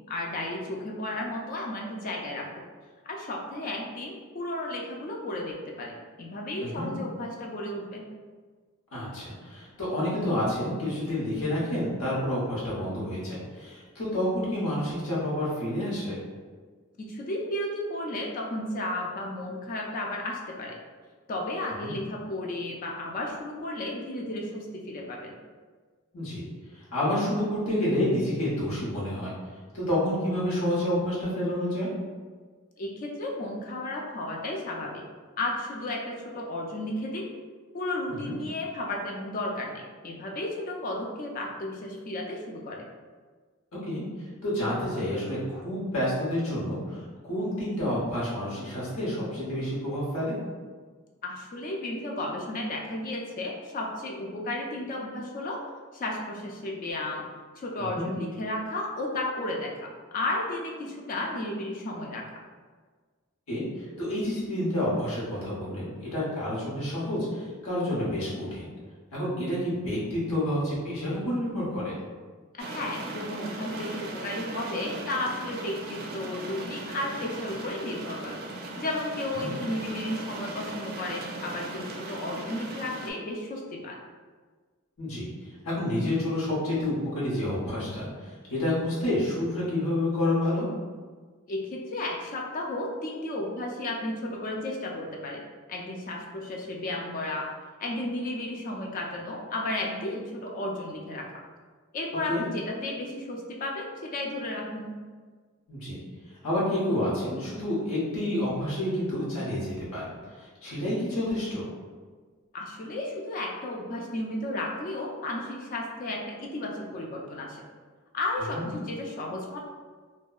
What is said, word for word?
আর diary চোখে পড়ার মতো এমন একটি জায়গায় রাখুন। আর সপ্তাহে একদিন পুরোনো লেখাগুলো পড়ে দেখতে পারেন। এভাবেই হুম, হুম। সহজে অভ্যাসটা গড়ে উঠবে। আচ্ছা। তো অনেকে তো আছেন কিছুদিন লিখে রাখেন তারপর অভ্যাসটা বন্ধ হয়ে যায়। তো তখন কি মানসিক চাপ আবার ফিরে আসে? কিছুদিন বিরতি পড়লে তখন চাপ বা মন খারাপটা আবার আসতে পারে। তবে আগের হুম। লেখা পড়ে বা আবার শুরু করলে ধীরে ধীরে স্বস্তি ফিরে পাবেন। জি। আবার শুরু করতে গেলে নিজেকে দোষী মনে হয়। তো তখন কিভাবে সহজে অভ্যাসটা ফেরানো যায়? এক্ষেত্রে মন খারাপ হওয়াটাই স্বাভাবিক। আজ শুধু একটা ছোট অর্জন লিখে দিন। পুরো রুটিন হুম। নিয়ে ভাবার তেমন দরকার নেই। এভাবেই ছোট পদক্ষেপ আত্মবিশ্বাস ফিরাতে শুরু করে। ওকে। তো জানতে চাই আসলে খুব ব্যস্তদের জন্য কোন তিন টা অভ্যাস মানসিক স্বাস্থ্যে সবচাইতে বেশি প্রভাব ফেলে? আসলে বিভিন্ন গবেষণায় দেখা গিয়েছে সবচেয়ে উপকারী তিনটা অভ্যাস হলো শ্বাস প্রশ্বাসের ব্যায়াম, ছোট হুম। অর্জন লিখে রাখা ও তা করে দেখা, আর দিনে কিছুটা নিরিবিলি সময় রাখা। ওকে। তো এই যে তিন টা অভ্যাসের কথা বললেন, এটা কারো জন্য সহজ, কারো জন্য বেশ কঠিন। এখন এটা কি ব্যক্তিত্ব বা হচ্ছে পেশার উপর নির্ভর করে? হ্যাঁ, কোন অভ্যাস বেশি উপকারী হবে তা আসলে ব্যক্তিত্ব, রুটিন আর পেশার উপরে নির্ভর করে। যেমন কেউ একটু নিরিবিলি সময় পছন্দ করেন, আবার কেউ ছোট অর্জন লিখে রাখলে বেশ স্বস্তি পান। জি। এখন নিজের জন্য সবচাইতে উপকারী যে অভ্যাসটা, এটা খুঁজতে শুরুটা কিভাবে করা ভালো? এক্ষেত্রে এক সপ্তাহ তিনটি অভ্যাসই আপনি ছোট করে চেষ্টা করতে পারেন। একদিন শ্বাস প্রশ্বাসে ব্যায়াম করা, একদিন নিরিবিলি সময় কাটানো, আবার একদিন ছোট অর্জন লিখে রাখা। এরপর ওকে। আপনি যেটাতে বেশি স্বস্তি পাবেন সেটাই ধরে রাখুন। জি। আবার কেউ, কেউ আছেন শুধু একটি অভ্যাসেই কিন্তু চালিয়ে যেতে পারেন। সেটাই কি যথেষ্ট? আসলে শুধু একটা অভ্যাস নিয়মিত রাখলেও মানসিক স্বাস্থ্যে একটা ইতিবাচক পরিবর্তন আসে। আর উহু। সবচেয়ে যেটা সহজ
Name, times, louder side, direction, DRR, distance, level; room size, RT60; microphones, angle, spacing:
voice 1, 0.0-2.5 3.0-8.1 17.0-20.8 21.3-25.3 32.8-35.0 35.4-37.3 37.7-42.9 51.2-55.6 55.9-57.2 57.6-62.4 72.6-78.4 78.8-84.0 91.5-95.4 95.7-97.4 97.8-101.4 101.9-104.9 112.5-117.6 118.1-119.6, left 1 dB, 40° left, -1 dB, 0.3 m, -33 dB
voice 2, 8.9-16.2 21.8-22.0 26.1-26.4 26.7-29.3 29.7-31.9 38.1-38.3 43.7-44.0 44.4-50.3 57.8-58.1 63.5-68.7 69.1-71.9 79.4-79.5 85.0-85.3 85.6-90.7 102.3-102.4 105.7-105.9 106.4-110.1 110.4-111.6 118.5-118.7, left 1 dB, 80° left, -7 dB, 1.0 m, -29 dB
sound 1, 72.6-83.1, right 2 dB, 45° right, 0.3 m, -38 dB
2.7 x 2.2 x 2.3 m, 1.5 s
head